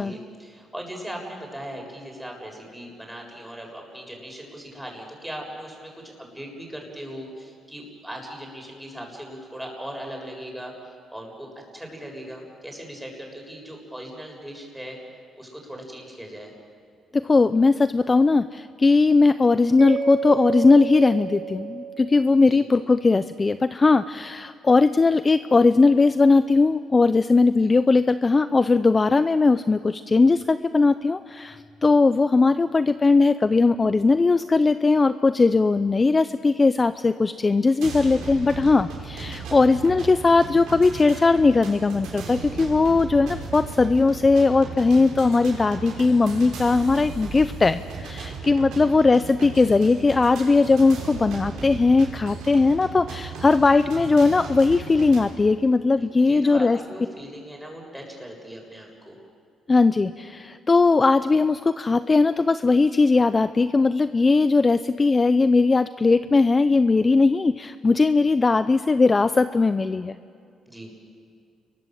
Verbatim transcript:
जी। और जैसे आपने बताया है कि जैसे आप रेसिपी बनाती हैं और अब अपनी जनरेशन को सिखा रही हैं, तो क्या आपने उसमें कुछ अपडेट भी करते हो कि आज की जनरेशन के हिसाब से वो थोड़ा और अलग लगेगा और उनको अच्छा भी लगेगा? कैसे डिसाइड करते हो कि जो ओरिजिनल डिश है उसको थोड़ा चेंज किया जाए? देखो, मैं सच बताऊँ ना कि मैं ओरिजिनल को तो ओरिजिनल ही रहने देती हूँ, क्योंकि वो मेरी जी, पुरखों की रेसिपी है। बट हाँ, ओरिजिनल एक ओरिजिनल बेस बनाती हूँ और जैसे मैंने जी, वीडियो को लेकर कहा और फिर दोबारा में मैं उसमें कुछ चेंजेस करके बनाती हूँ। तो वो हमारे ऊपर डिपेंड है, कभी हम ओरिजिनल यूज़ कर लेते हैं और कुछ जो नई रेसिपी के हिसाब से कुछ चेंजेस भी कर लेते हैं। बट हाँ, ओरिजिनल के साथ जो कभी छेड़छाड़ नहीं करने का मन करता, क्योंकि वो जो है ना बहुत सदियों से और कहें तो हमारी दादी की, मम्मी का हमारा एक गिफ्ट है कि मतलब वो रेसिपी के ज़रिए कि आज भी जब हम उसको बनाते हैं, खाते हैं ना, तो हर बाइट में जो है ना वही फीलिंग आती है कि मतलब ये जी, जो जो आती है वो रेसिपी। फीलिंग है ना, वो टच करती है अपने आप को। हाँ जी। तो आज भी हम उसको खाते हैं ना, तो बस वही चीज़ याद आती है कि मतलब ये जो रेसिपी है ये मेरी आज प्लेट में है, ये मेरी नहीं, मुझे मेरी दादी से विरासत में मिली है। जी।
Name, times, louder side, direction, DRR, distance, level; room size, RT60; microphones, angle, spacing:
voice 1, 0.0-10.7 11.1-15.0 15.4-16.5 22.5-22.6 27.6-27.7 39.6-39.7 48.7-48.9 53.7-53.8 56.0-59.2 70.7-70.9, equal, 5° right, 0 dB, 7.1 m, -39 dB
voice 2, 17.1-56.8 59.7-70.2, left 3 dB, 25° left, 12 dB, 0.6 m, -19 dB
Mallet percussion, 19.8-22.8, right 6 dB, 60° right, 5.6 m, -31 dB
sound 1, 37.8-55.3, right 4 dB, 85° right, 5.9 m, -36 dB
29.0 x 22.5 x 7.8 m, 2.4 s
cardioid pair, 90°, 0 cm